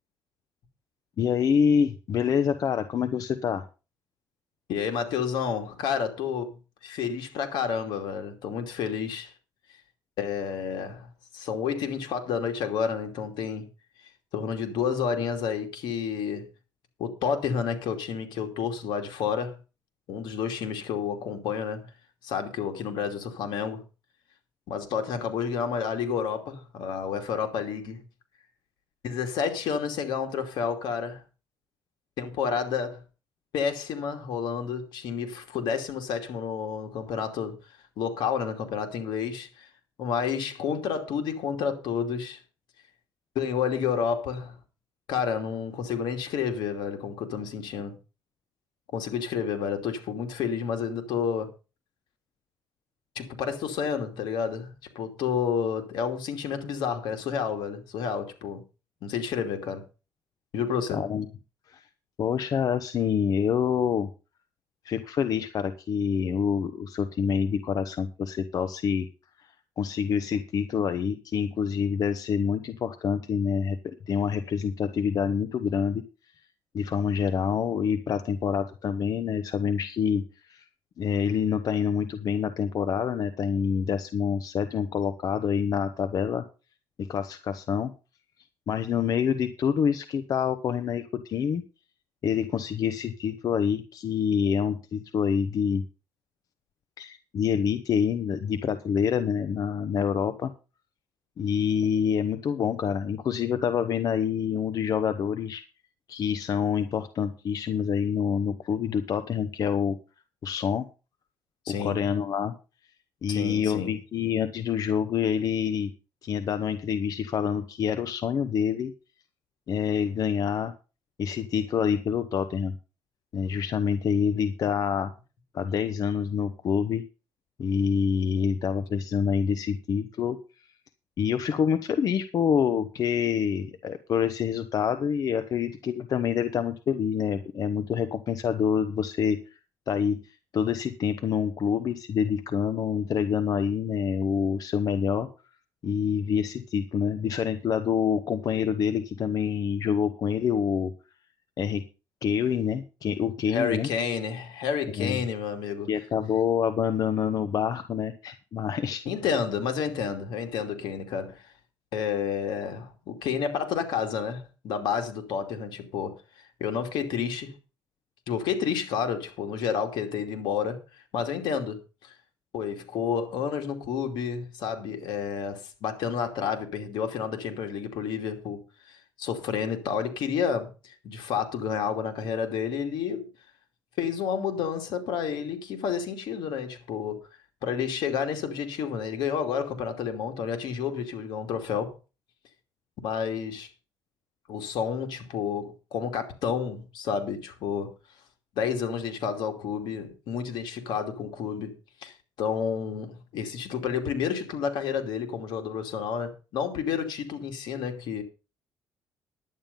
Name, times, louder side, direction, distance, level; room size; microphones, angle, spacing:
voice 1, 1.2-3.7 60.9-61.3 61.7-61.9 62.2-64.1 64.8-69.1 69.4-76.0 76.7-80.7 81.0-86.4 87.0-87.9 88.7-91.6 92.2-95.8 97.0-100.5 101.4-105.6 106.1-110.0 110.4-110.9 111.7-112.5 113.2-115.9 116.2-118.9 119.7-120.7 121.2-122.7 123.3-125.1 125.5-127.0 127.6-130.4 131.2-139.4 139.9-145.3 145.8-150.9 151.6-151.8 152.2-153.9 154.9-155.2 155.9-159.0, left 7 dB, 55° left, 1.0 m, -27 dB
voice 2, 4.7-6.6 6.8-9.3 10.2-11.1 11.3-13.7 14.3-16.5 17.0-19.6 20.1-21.9 22.2-23.8 24.7-28.0 29.0-31.2 32.2-33.0 33.5-37.6 38.0-39.7 40.0-42.4 43.3-44.6 45.1-48.0 48.9-51.5 53.1-58.6 59.0-59.8 60.5-61.1 111.6-112.0 113.3-113.9 153.5-155.9 159.1-161.4 161.9-166.1 166.6-167.5 168.3-170.8 171.1-172.1 172.5-183.3 184.0-187.2 187.6-191.9 193.0-193.7 194.5-197.9 198.6-201.7 202.0-208.2, left 7 dB, 80° left, 2.6 m, -30 dB
11.0 x 9.1 x 5.4 m
cardioid pair, 100°, 7 cm